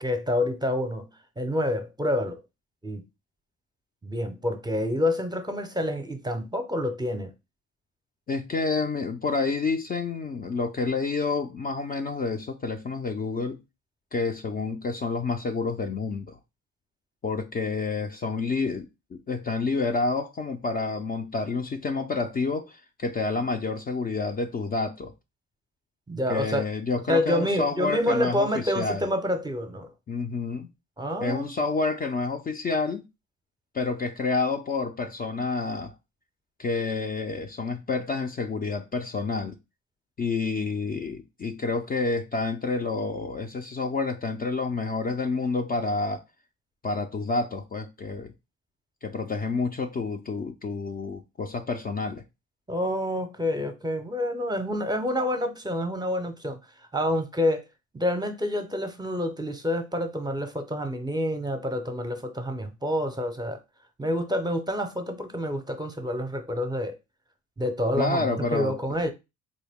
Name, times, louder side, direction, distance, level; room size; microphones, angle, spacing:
voice 1, 0.0-2.4 2.8-3.0 4.0-7.3 26.1-26.6 27.1-29.9 31.0-31.5 52.7-56.6 56.9-57.6 57.9-63.6 64.0-67.0 67.6-69.1, left 1 dB, 15° right, 0.6 m, -28 dB
voice 2, 8.3-13.6 14.1-16.4 17.2-25.1 26.3-29.1 30.1-30.7 31.2-33.1 33.7-35.9 36.6-39.6 40.2-46.2 46.8-48.3 49.0-52.2 68.0-68.8, left 4 dB, 30° left, 0.4 m, -29 dB
3.8 x 2.1 x 3.5 m
cardioid pair, 90°, 30 cm